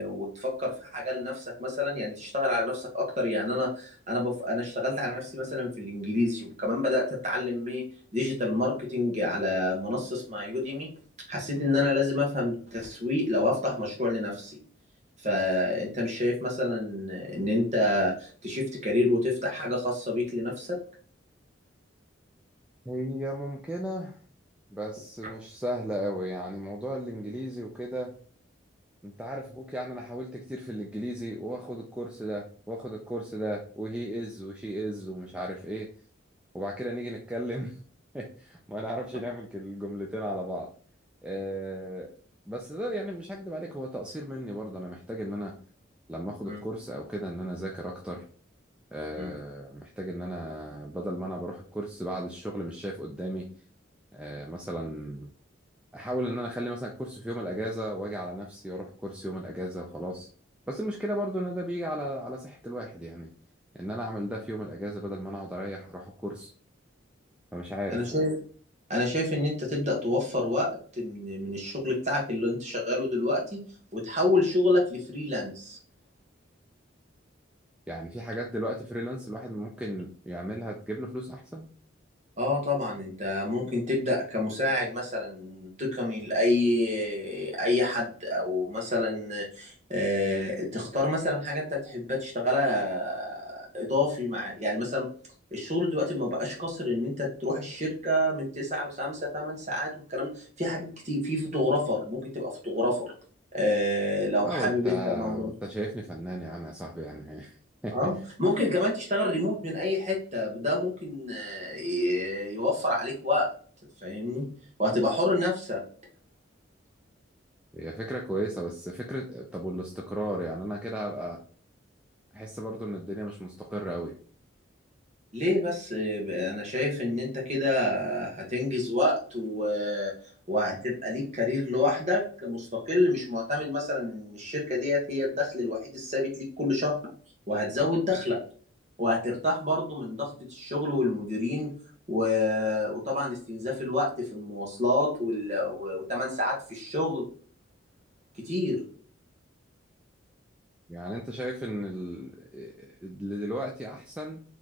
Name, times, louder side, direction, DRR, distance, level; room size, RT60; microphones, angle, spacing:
voice 1, 0.0-7.8 8.1-10.9 11.3-14.6 15.2-20.8 46.4-46.6 49.1-49.3 67.9-68.3 68.9-73.6 73.9-75.8 82.4-95.1 95.5-103.1 103.5-105.5 107.9-113.5 114.0-114.5 114.8-115.8 125.3-130.1 130.5-137.0 137.5-138.4 139.0-141.8 142.1-147.3 148.4-148.8, left 2 dB, 35° right, -1 dB, 1.3 m, -28 dB
voice 2, 22.9-24.2 24.7-28.1 29.0-35.9 36.5-37.7 38.1-40.7 41.2-42.1 42.5-45.6 46.1-48.2 48.9-53.5 54.1-55.3 55.9-60.3 60.7-63.3 63.7-66.5 67.5-68.0 77.9-81.6 104.4-107.5 107.8-108.1 117.7-121.4 122.3-124.2 150.9-154.4, equal, 5° right, -1 dB, 0.4 m, -35 dB
4.1 x 3.0 x 2.9 m, 0.43 s
head